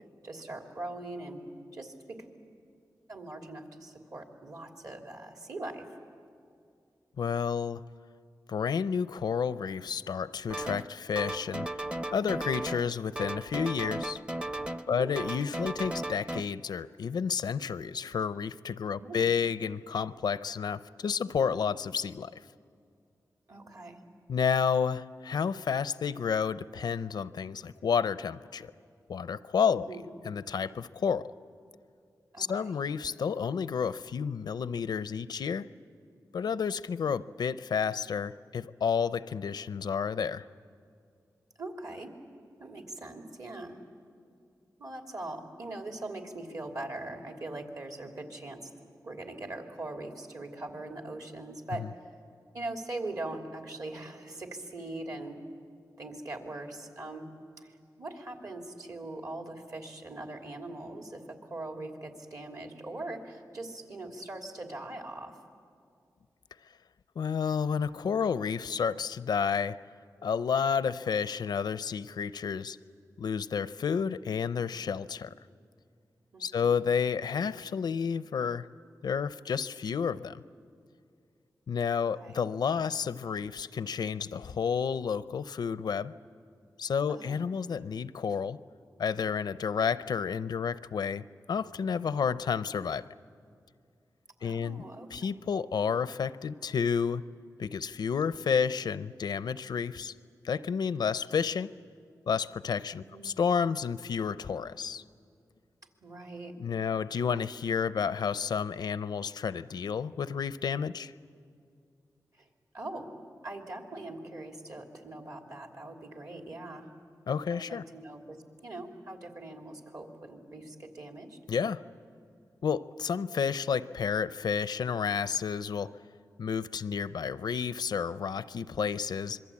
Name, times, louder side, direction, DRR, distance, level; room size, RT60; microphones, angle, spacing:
voice 1, 0.2-1.4 1.7-2.2 3.1-6.0 14.9-15.1 19.0-19.3 23.5-24.0 29.7-30.0 32.3-32.7 41.6-42.1 42.6-43.8 44.8-48.7 49.0-51.9 52.5-55.4 56.0-57.3 57.6-65.4 76.3-76.8 82.1-82.4 87.1-87.4 94.4-95.1 103.0-103.3 106.0-106.5 112.4-112.5 112.7-113.1 113.4-116.9 117.5-121.4, right 2 dB, 60° right, 3 dB, 3.0 m, -41 dB
voice 2, 7.2-7.8 8.5-11.8 12.1-14.2 14.9-22.3 24.3-28.7 29.1-29.9 30.2-31.3 32.4-35.7 36.3-40.4 51.8-51.9 67.2-69.8 70.2-72.8 73.2-75.3 76.4-78.7 79.0-80.4 81.7-86.1 86.8-88.6 89.0-93.0 94.4-94.8 95.1-97.3 97.6-100.1 100.4-101.7 102.3-105.0 106.6-111.1 117.3-117.8 121.5-121.8 122.6-125.9 126.4-129.4, left 6 dB, 90° left, 15 dB, 0.5 m, -30 dB
sound 1, 10.5-10.9 11.1-12.9 13.1-14.9 15.2-16.4, right 1 dB, 15° right, 0.7 m, -36 dB
26.0 x 23.0 x 8.5 m, 2.3 s
wide cardioid pair, 80°, 7 cm